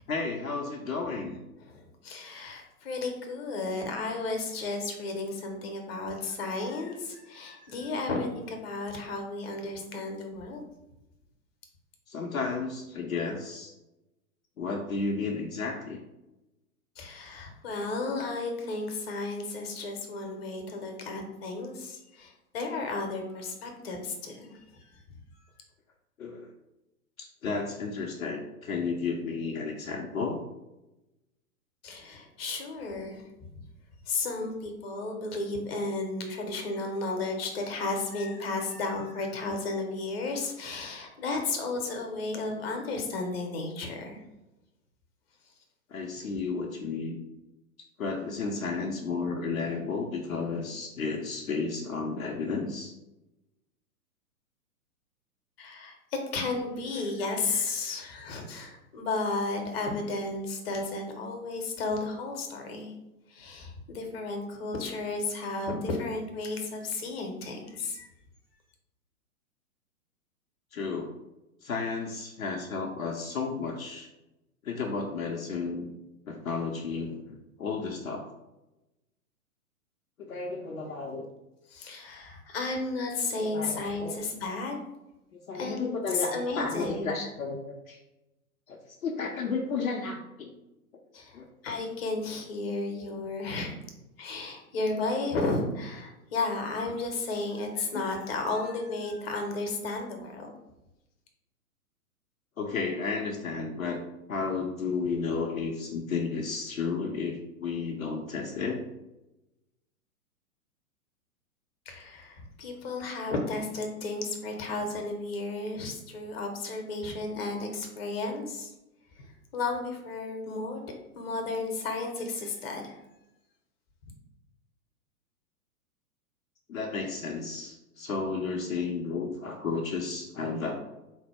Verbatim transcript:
Hey, how's it going? Pretty good. I was just reading something about science. Do you ever think about how we understand the world? Sometimes, I guess. What do you mean exactly? Well, I think science is just one way to look at things. There are other perspectives too. That's interesting. Can you give me an example? Sure, some people believe in traditional knowledge that has been passed down for thousands of years. That's also a way of understanding nature. I see what you mean. But isn't science more reliable because it's based on evidence? It can be, yes, but evidence doesn't always tell the whole story. Different cultures have different ways of seeing things. True. Science has helped us so much. Think about medicine, technology, all this stuff. I'm not saying science is bad, it's amazing. I can hear your your wife. Yeah, I'm just saying it's not the only way to understand the world. Okay, I understand, but how do we know if something is true if we don't test it? People have tested things for thousands of years through observation and experience, long before mod- modern science existed. That makes sense. So you're saying both approaches have value.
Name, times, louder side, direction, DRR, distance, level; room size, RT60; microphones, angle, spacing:
voice 1, 0.1-1.4 12.1-13.7 14.6-16.0 26.2-26.5 27.2-30.4 45.9-47.2 48.0-52.9 70.7-71.1 71.6-74.1 74.6-75.9 76.2-78.3 80.2-81.3 83.3-84.1 85.3-88.0 88.7-90.5 91.3-91.5 97.9-98.0 102.6-104.0 104.3-108.8 126.7-130.7, left 4 dB, 65° left, 0 dB, 0.7 m, -33 dB
voice 2, 1.7-10.6 17.0-24.6 31.8-33.2 33.5-33.6 34.1-44.2 55.6-56.0 56.3-62.9 63.3-68.1 81.7-84.8 85.5-85.8 86.1-87.1 91.1-91.4 91.6-93.7 94.2-100.5 111.9-118.7 119.2-120.9 121.2-122.9, left 3 dB, 40° left, 4 dB, 0.9 m, -33 dB
3.9 x 2.2 x 4.3 m, 0.96 s
figure-of-eight pair, 115°, 44 cm